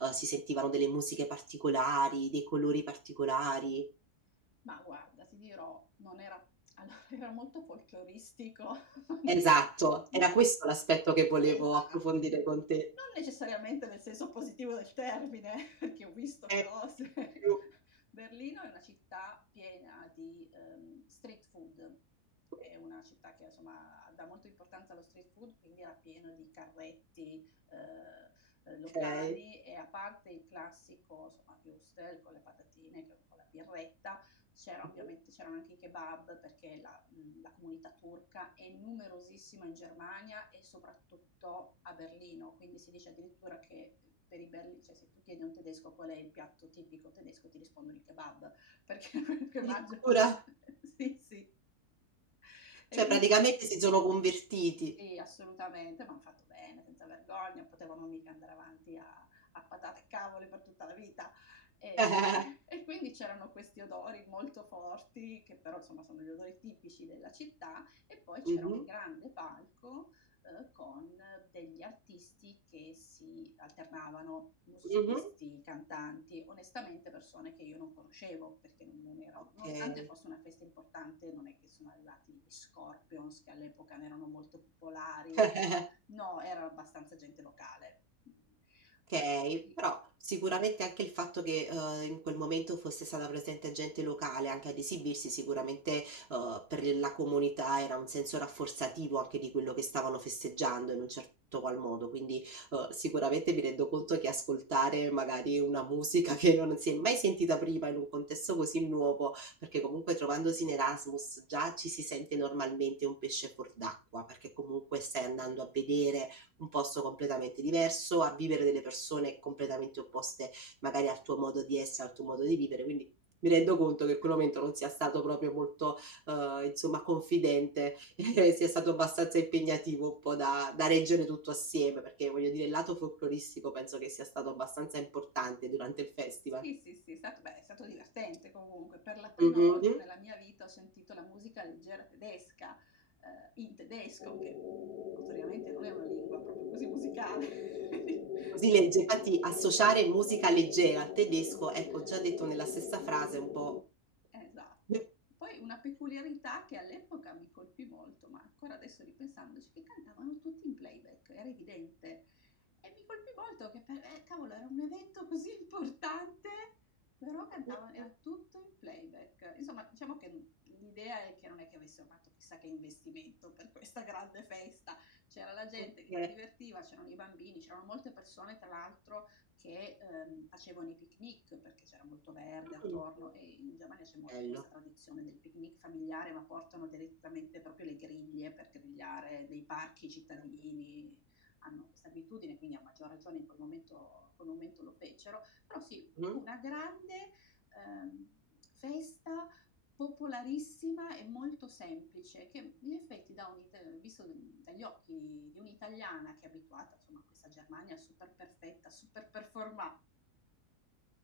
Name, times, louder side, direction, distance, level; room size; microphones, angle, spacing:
voice 1, 0.0-3.9 9.3-12.9 16.5-16.6 17.4-17.6 28.9-29.4 49.6-49.7 50.0-50.4 53.0-55.0 62.0-62.4 68.5-68.9 74.8-75.3 79.4-80.0 85.4-85.8 89.1-101.3 101.5-123.1 123.4-136.6 139.4-140.0 148.6-153.8 154.9-155.0 167.7-167.8 176.1-176.3 182.8-183.0 184.3-184.6 196.2-196.4, right 3 dB, 45° right, 1.3 m, -32 dB
voice 2, 4.6-6.4 6.8-9.3 10.1-10.3 11.4-12.0 13.0-17.5 18.1-22.0 22.6-43.9 44.3-50.0 50.8-51.4 52.4-53.3 55.0-85.4 86.1-87.9 88.3-89.2 89.7-89.8 136.6-144.6 145.1-148.6 151.9-152.0 154.3-154.8 155.4-162.5 162.8-166.7 167.2-198.4 198.8-199.6 200.0-209.9, left 4 dB, 60° left, 2.3 m, -47 dB
sound 1, 144.2-153.8, left 10 dB, 80° left, 1.3 m, -41 dB
12.0 x 6.9 x 3.7 m
omnidirectional pair, 1.7 m